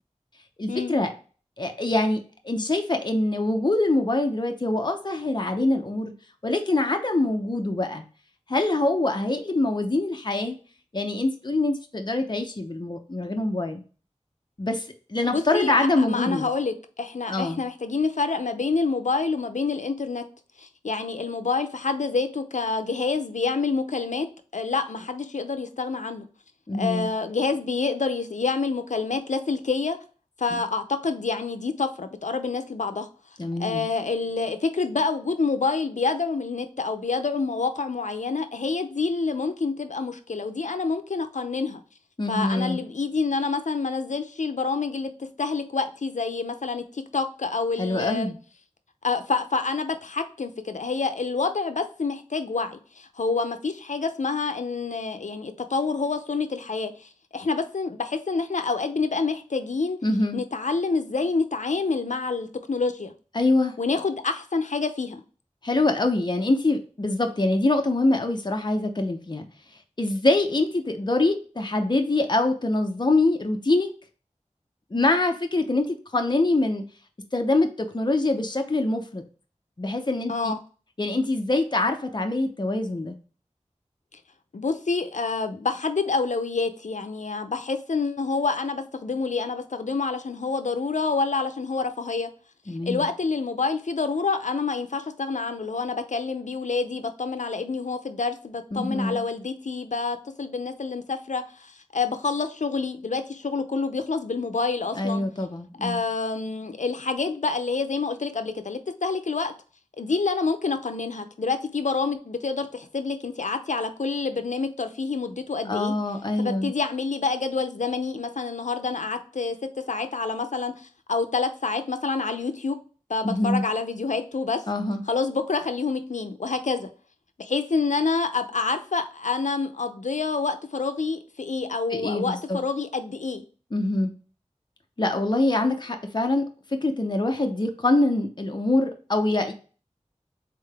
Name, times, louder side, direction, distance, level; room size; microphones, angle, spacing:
voice 1, 0.6-1.1 1.6-6.1 6.4-8.0 8.5-10.6 10.9-13.8 14.6-16.5 17.3-17.6 26.7-27.1 30.5-30.6 33.4-33.9 42.2-42.8 47.8-48.4 60.0-60.4 63.3-63.8 65.6-69.5 70.0-73.9 74.9-76.8 77.3-79.2 79.8-80.5 81.0-83.2 92.7-93.1 98.7-99.2 104.9-106.0 115.7-116.7 123.2-123.6 124.7-125.0 131.9-132.6 133.7-134.1 135.0-139.5, left 2 dB, 35° left, 0.7 m, -24 dB
voice 2, 15.2-20.2 20.6-24.3 24.5-26.3 26.7-30.0 30.4-33.1 33.6-41.8 42.3-45.1 45.4-48.3 49.0-60.0 60.3-63.1 63.8-65.2 80.3-80.6 84.5-92.3 92.9-105.2 105.8-109.5 110.0-115.9 116.4-119.6 119.9-122.8 123.1-124.6 125.1-126.9 127.4-133.4, left 4 dB, 75° left, 0.5 m, -27 dB
3.8 x 3.6 x 3.4 m
wide cardioid pair, 45°, 13 cm